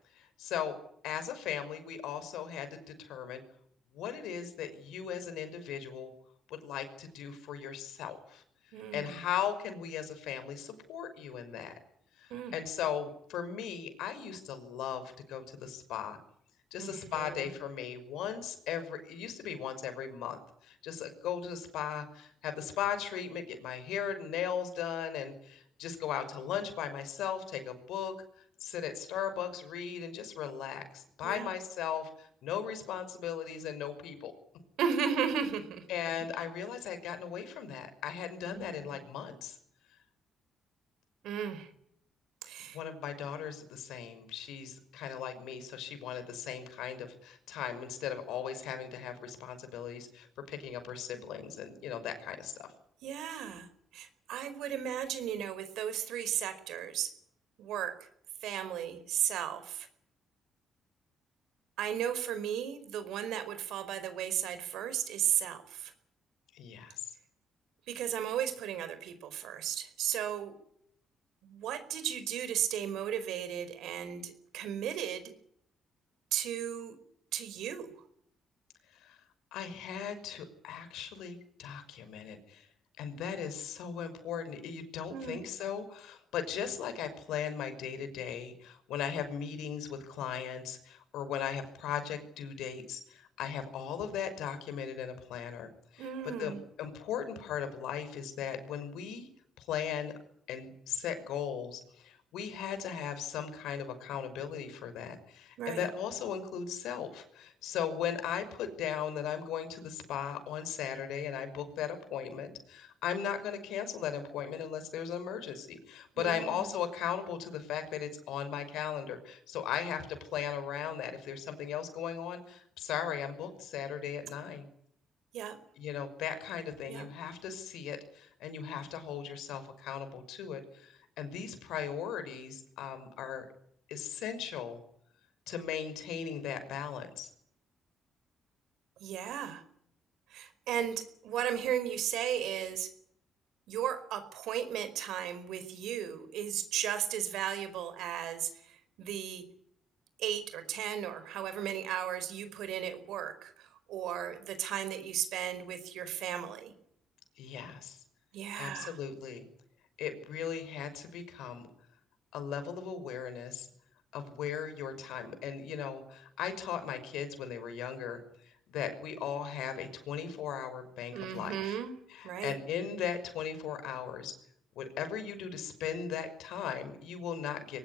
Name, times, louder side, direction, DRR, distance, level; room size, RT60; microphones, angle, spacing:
voice 1, 0.1-0.8 1.0-3.4 3.9-6.1 6.5-8.4 8.9-11.7 12.2-16.2 16.7-20.4 20.6-28.1 28.6-34.3 35.9-39.6 42.7-52.7 66.5-67.1 78.9-79.2 79.5-82.7 83.0-96.1 96.4-99.3 99.6-100.1 100.5-124.7 125.8-133.4 133.9-134.8 135.5-137.3 157.4-158.0 158.6-159.4 160.0-161.7 162.3-163.7 164.1-168.2 168.5-171.8 172.1-174.3 174.8-177.8, left 8 dB, 90° left, 10 dB, 5.9 m, -38 dB
voice 2, 8.7-9.2 12.3-12.6 16.8-17.5 31.2-31.5 34.8-35.9 36.2-36.3 38.5-39.0 41.2-41.7 42.4-42.8 53.0-53.7 53.9-57.1 57.6-58.1 58.4-59.9 61.8-65.9 67.9-70.5 71.4-75.3 76.3-77.0 77.3-77.9 85.1-85.4 96.0-96.6 105.6-105.9 116.2-116.7 125.3-125.6 126.9-127.1 139.0-139.6 140.3-142.9 143.7-149.4 150.2-156.7 158.3-159.0 171.1-171.9 172.2-172.5, right 9 dB, 85° right, 11 dB, 4.8 m, -35 dB
23.5 x 19.5 x 9.9 m, 0.68 s
cardioid pair, 90°, 0 cm